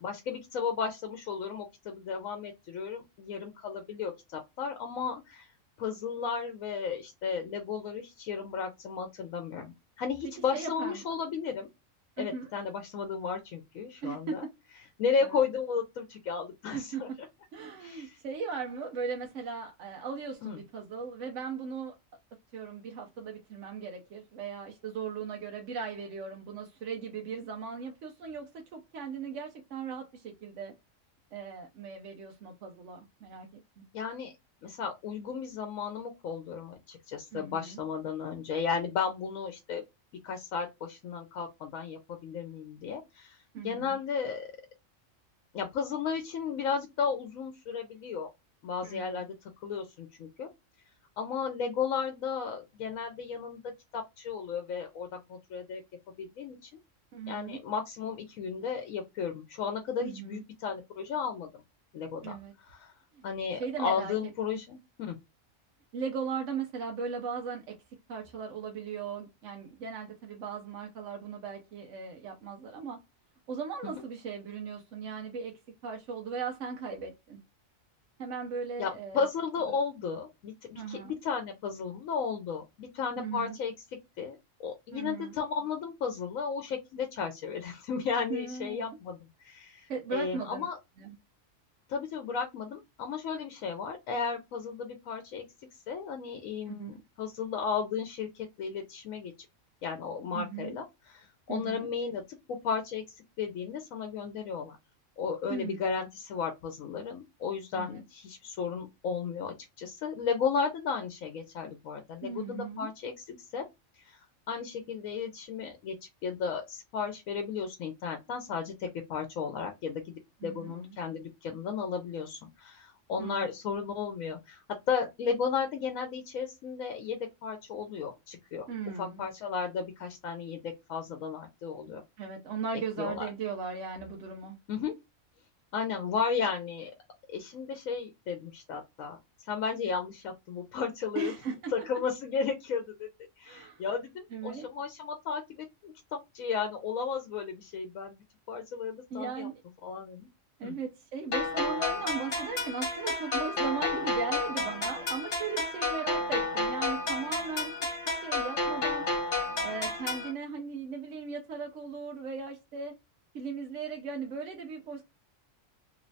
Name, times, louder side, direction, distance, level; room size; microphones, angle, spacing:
voice 1, 0.0-5.5 5.8-11.7 12.2-14.5 15.0-17.1 17.8-18.2 20.4-20.6 33.9-34.3 34.6-39.8 40.2-44.4 45.5-48.3 48.6-50.5 51.2-55.8 56.2-56.7 57.3-61.6 61.9-62.9 63.2-65.2 73.8-73.9 78.8-83.7 84.2-90.8 91.9-95.4 95.9-99.3 99.8-102.2 102.5-103.0 103.4-104.8 105.2-113.6 114.0-120.0 120.4-128.7 129.0-132.0 133.0-133.3 134.7-134.9 135.7-136.9 137.3-141.3 141.7-143.1 143.4-149.5 149.8-150.3 150.6-150.7, left 6 dB, 80° left, 1.0 m, -34 dB
voice 2, 10.5-11.1 12.2-12.5 14.0-14.5 15.2-15.5 16.7-17.0 17.5-21.9 22.5-30.7 31.3-33.8 37.3-37.8 43.5-44.0 48.8-49.3 57.1-57.6 60.0-60.4 62.2-62.5 63.1-63.2 63.6-64.1 65.9-67.8 68.1-73.0 73.5-75.5 75.8-77.4 78.2-79.3 79.7-79.8 80.7-81.2 83.2-83.6 84.9-85.4 88.3-89.0 89.9-90.6 91.0-91.1 96.7-97.0 100.3-100.8 101.5-101.9 105.5-106.0 107.7-108.0 112.2-112.9 120.4-121.0 123.2-123.5 128.7-129.3 132.2-134.6 141.1-141.9 143.4-143.8 144.3-144.7 149.1-149.6 150.6-157.7 158.0-159.1 159.6-163.0 163.3-165.0, right 5 dB, 70° right, 0.9 m, -38 dB
sound 1, 151.3-160.3, left 2 dB, 60° left, 1.3 m, -31 dB
3.1 x 3.0 x 2.6 m
omnidirectional pair, 1.4 m